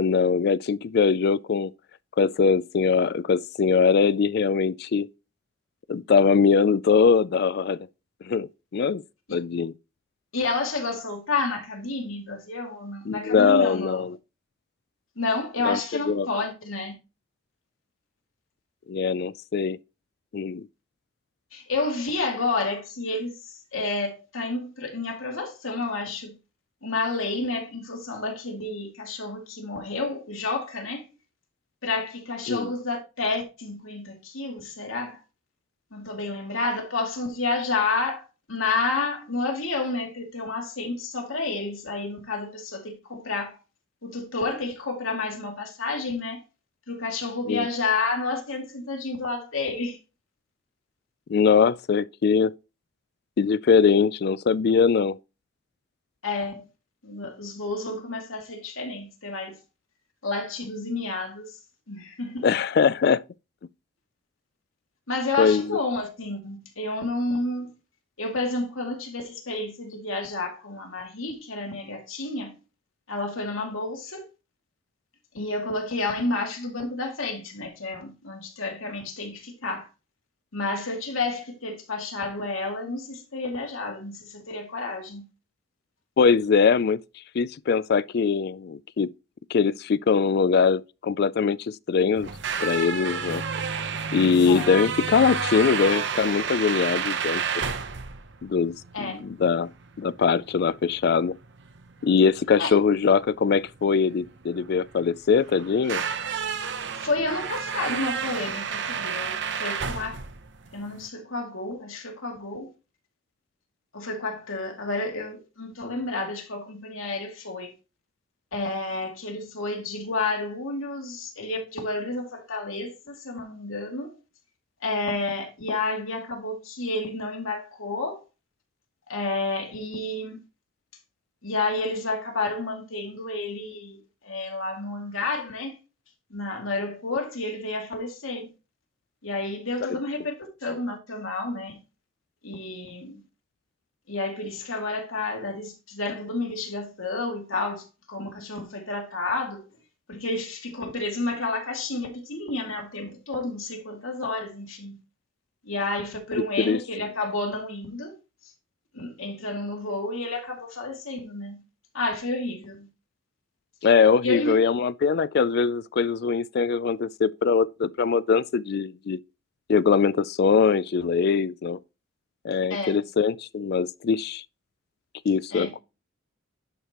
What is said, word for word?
Não, o gatinho que viajou com, com essa senhora, com essa senhora, ele realmente tava miando toda hora. Nossa, tadinho. E ela chegou a soltar na cabine do avião? Ou não? Na cabine Não, não, não. não. Não? Eu Não acho que não chegou. pode, né? É, não sei. Hum. Eu vi agora que eles é, tá em, pro- em aprovação, eu acho, uma lei, né, em função daquele cachorro que morreu, o Joca, né? Para que Hum. cachorros até cinquenta quilos, será? Não tô bem lembrada, possam viajar na, no avião, né? Ter, ter um assento só para eles. Aí, no caso, a pessoa tem que comprar, o tutor tem que comprar mais uma passagem, né? Para o cachorro Hum. viajar no assento sentadinho do lado dele. Nossa, que, que diferente, não sabia não. É, os voos vão começar a ser diferentes, ter mais latidos e miados. Mas eu acho Pois é. bom, assim, eu não... Eu, por exemplo, quando eu tive essa experiência de viajar com a Marie, que era a minha gatinha, ela foi numa bolsa e eu coloquei ela embaixo do banco da frente, né, que é onde teoricamente tem que ficar. Mas se eu tivesse que ter despachado ela, eu não sei se eu teria viajado, não sei se eu teria coragem. Pois é, muito difícil pensar que, que, que eles ficam num lugar completamente estranho pra eles, né? E devem ficar latindo, devem ficar muito agoniados dentro dos, É, da, da parte lá fechada. E esse é. cachorro Joca, como é que foi? Ele, ele veio a falecer, tadinho? Foi ano passado uma polêmica que deu. Foi com a. Eu não sei se foi com a Gol, acho que foi com a Gol. Ou foi com a TAM. Agora eu não tô lembrada de qual companhia aérea foi. É, que ele foi de Guarulhos. Ele ia de Guarulhos a Fortaleza, se eu não me engano. É, e aí acabou que ele não embarcou. é, e, e aí eles acabaram mantendo ele é, lá no hangar, né? Na- no aeroporto, e ele veio a falecer. E aí deu toda uma repercussão nacional, né? E, e aí por isso que agora tá, eles fizeram toda uma investigação e tal, de como o cachorro foi tratado, porque ele ficou preso naquela caixinha pequenininha, né? O tempo todo, não sei quantas horas, enfim. E aí foi por Que um erro que ele triste. acabou não indo, entrando no voo, e ele acabou falecendo, né? Ai, foi horrível. É E eu, horrível, e é im- uma pena que às vezes coisas ruins tenham que acontecer para outra, para mudança de, de, de regulamentações, de leis, não? É é, interessante, mas triste que isso é. é.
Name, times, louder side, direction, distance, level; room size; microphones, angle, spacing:
voice 1, 0.0-1.7 2.2-5.1 5.9-7.8 8.2-9.0 9.3-9.7 13.1-14.2 15.6-15.8 16.1-16.3 18.9-19.8 20.3-20.7 32.5-32.7 47.5-47.7 51.3-52.5 53.4-55.2 62.4-63.2 65.4-65.8 86.2-87.0 87.3-89.1 89.5-92.3 92.6-93.4 94.1-97.6 98.4-99.7 100.0-101.4 102.0-106.0 156.6-156.8 163.8-169.2 169.7-171.8 172.4-174.4 175.3-175.8, left 5 dB, 50° left, 0.3 m, -22 dB
voice 2, 10.3-14.1 15.2-16.9 21.5-26.3 26.8-31.1 31.8-35.2 35.9-43.6 44.0-46.4 46.9-50.0 56.2-56.6 57.0-59.6 60.2-61.5 61.9-62.5 65.1-67.7 68.2-72.6 73.1-74.3 75.3-79.9 80.5-85.2 94.4-94.6 98.9-99.2 102.6-102.7 106.9-110.2 110.7-112.7 113.9-117.7 118.5-124.2 124.8-128.2 129.1-130.4 131.4-134.0 134.2-135.8 136.3-138.5 139.2-141.8 142.4-143.2 144.1-149.6 150.1-155.0 155.6-158.2 158.9-161.6 161.9-162.9 164.2-164.6 172.7-173.0 175.5-175.7, left 3 dB, 80° left, 2.3 m, -30 dB
sound 1, 92.2-111.1, right 6 dB, 55° right, 0.8 m, -31 dB
11.0 x 5.1 x 3.0 m
head